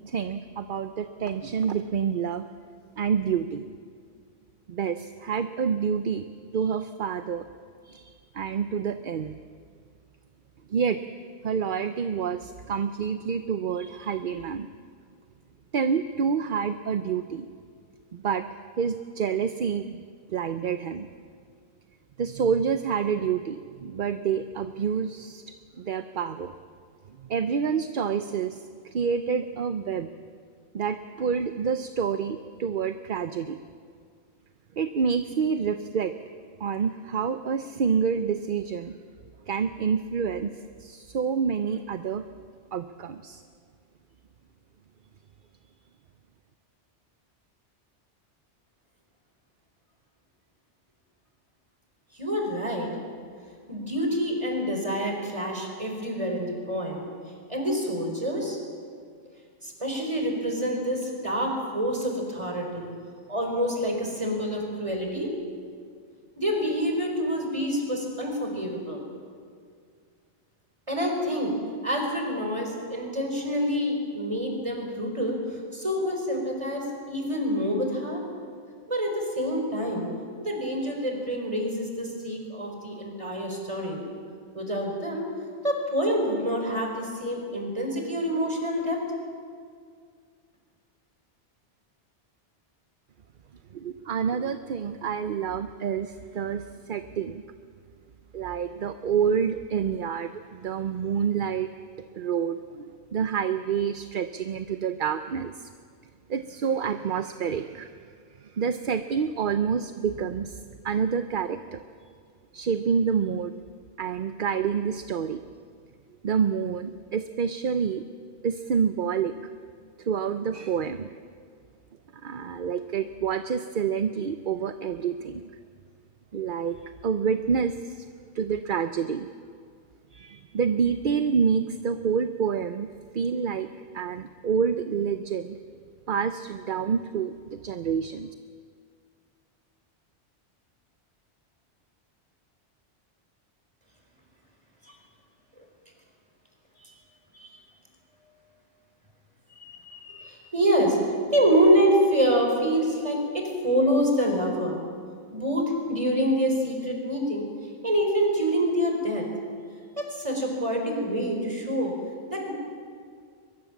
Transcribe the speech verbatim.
Think about the tension between love and duty. Bess had a duty to her father and to the inn, yet her loyalty was completely toward Highwayman. Tim too had a duty, but his jealousy blinded him. The soldiers had a duty, but they abused their power. Everyone's choices created a web that pulled the story toward tragedy. It makes me reflect on how a single decision can influence so many other outcomes. You are right. Duty and desire clash everywhere in the poem, and the soldiers especially represent this dark force of authority, almost like a symbol of cruelty. Their behavior towards Beast was unforgivable, and I think Alfred Noyes intentionally made them brutal so we sympathize even more with her. But at the same time, the danger they bring raises the stake of the entire story. Without them, the poem would not have the same intensity or emotional depth. Another thing I love is the setting, like the old inn yard, the moonlight road, the highway stretching into the darkness. It's so atmospheric. The setting almost becomes another character, shaping the mood and guiding the story. The moon, especially, is symbolic throughout the poem, uh, like it watches silently over everything, like a witness to the tragedy. The detail makes the whole poem feel like an old legend passed down through the generations. Yes, the moonlight fear feels like it follows the lover, both during their secret meeting and even during their death. It's such a poetic way to show that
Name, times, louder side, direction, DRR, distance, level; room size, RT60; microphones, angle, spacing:
voice 1, 0.0-2.4 3.0-3.6 4.7-6.2 6.5-7.5 7.9-9.4 10.7-11.0 11.4-14.7 15.7-17.5 18.1-18.5 18.8-20.0 20.3-21.1 22.2-26.5 27.2-30.1 30.7-33.6 34.8-36.1 36.6-38.9 39.5-40.5 40.8-42.2 42.7-43.4 93.7-97.4 98.3-101.7 102.2-105.7 106.3-107.9 108.4-110.6 110.8-111.8 112.5-113.5 114.0-115.4 116.2-118.0 118.4-119.5 120.0-121.1 122.2-125.4 126.3-128.1 128.3-129.3 130.1-132.9 133.1-133.7 133.9-135.6 136.1-138.3, right 6 dB, 50° right, 10 dB, 0.8 m, -28 dB
voice 2, 52.1-52.9 53.7-57.0 57.5-58.6 59.6-62.9 63.3-65.3 66.4-69.0 70.9-71.5 71.8-78.2 78.9-80.1 80.4-84.0 84.5-85.3 85.6-89.0 144.8-144.9 146.8-146.9 147.3-147.5 149.6-151.0 151.3-154.8 155.3-157.5 157.8-159.3 160.0-161.9 162.3-162.5, equal, 30° right, 1 dB, 4.5 m, -26 dB
23.0 x 22.5 x 7.2 m, 2.1 s
omnidirectional pair, 1.2 m